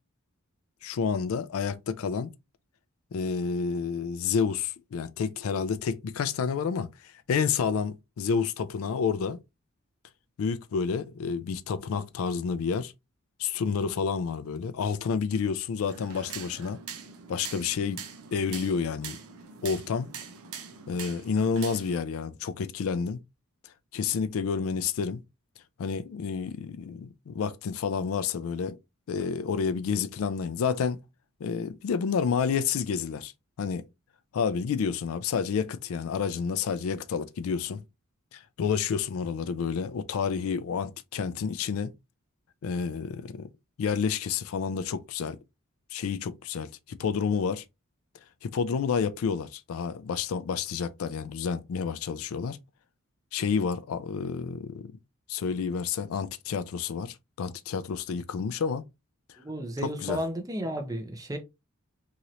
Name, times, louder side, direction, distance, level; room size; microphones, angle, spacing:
voice 1, 0.8-2.3 3.1-6.9 7.3-9.4 10.4-12.9 13.4-16.8 17.3-18.0 18.3-19.2 19.6-20.1 20.9-23.2 23.9-25.2 25.8-28.8 29.1-31.0 31.4-33.3 33.6-33.8 34.3-37.8 38.3-41.9 42.6-43.5 43.8-45.4 45.9-47.6 48.4-52.6 53.3-54.9 55.3-58.8 59.8-60.2, left 6 dB, 70° left, 0.3 m, -29 dB
sound 1, 15.9-22.0, right 7 dB, 85° right, 0.7 m, -43 dB
voice 2, 59.4-61.4, equal, 15° right, 0.6 m, -33 dB
3.0 x 2.8 x 2.5 m
head